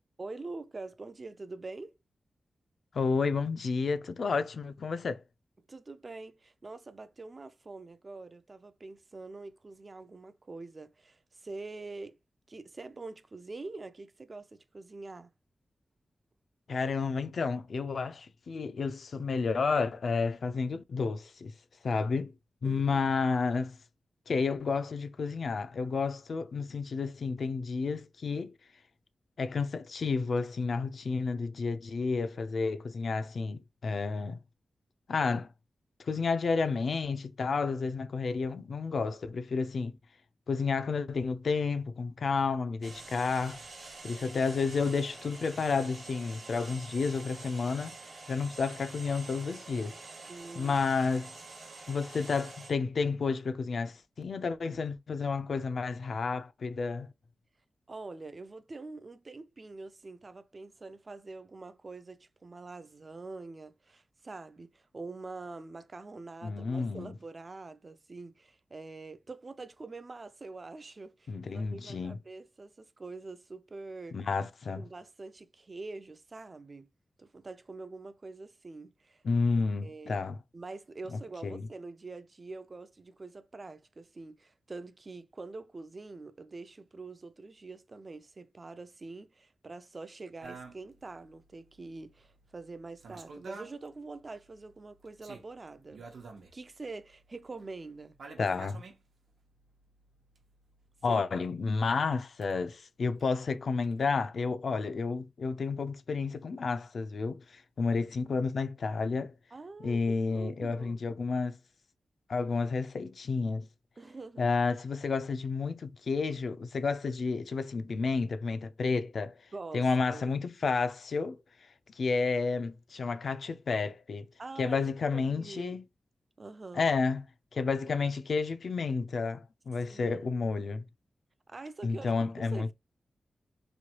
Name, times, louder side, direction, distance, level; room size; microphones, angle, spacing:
voice 1, 0.2-1.9 5.7-12.2 12.5-15.3 22.6-23.0 50.3-50.8 57.9-74.2 74.8-76.9 77.2-79.6 79.8-80.2 80.5-96.1 96.5-98.2 101.1-101.2 109.5-111.0 114.0-114.4 119.5-120.3 124.4-124.8 125.1-125.8 126.4-126.9 129.9-130.3 131.5-132.7, right 3 dB, 40° right, 0.4 m, -45 dB
voice 2, 2.9-5.2 16.7-21.5 21.8-22.3 22.6-23.8 24.3-28.5 29.4-34.4 35.1-35.5 36.0-39.9 40.5-43.6 44.0-48.0 48.3-50.0 50.6-51.3 51.9-57.1 66.4-67.1 71.3-72.2 74.1-74.8 79.2-80.4 81.1-81.6 98.4-98.8 101.0-109.3 109.8-111.6 112.3-113.7 114.4-119.4 119.7-121.4 122.0-124.3 124.6-125.8 126.7-127.2 127.5-130.9 131.8-132.7, left 4 dB, 65° left, 0.4 m, -31 dB
sound 1, 42.8-52.7, right 3 dB, 60° right, 1.2 m, -47 dB
sound 2, 90.4-93.7 94.1-94.2 94.4-99.0 99.6-101.3 101.5-101.7 102.4-102.5 103.2-103.3 103.8-104.1, right 4 dB, 80° right, 0.8 m, -48 dB
3.1 x 2.2 x 2.9 m
wide cardioid pair, 80°, 0 cm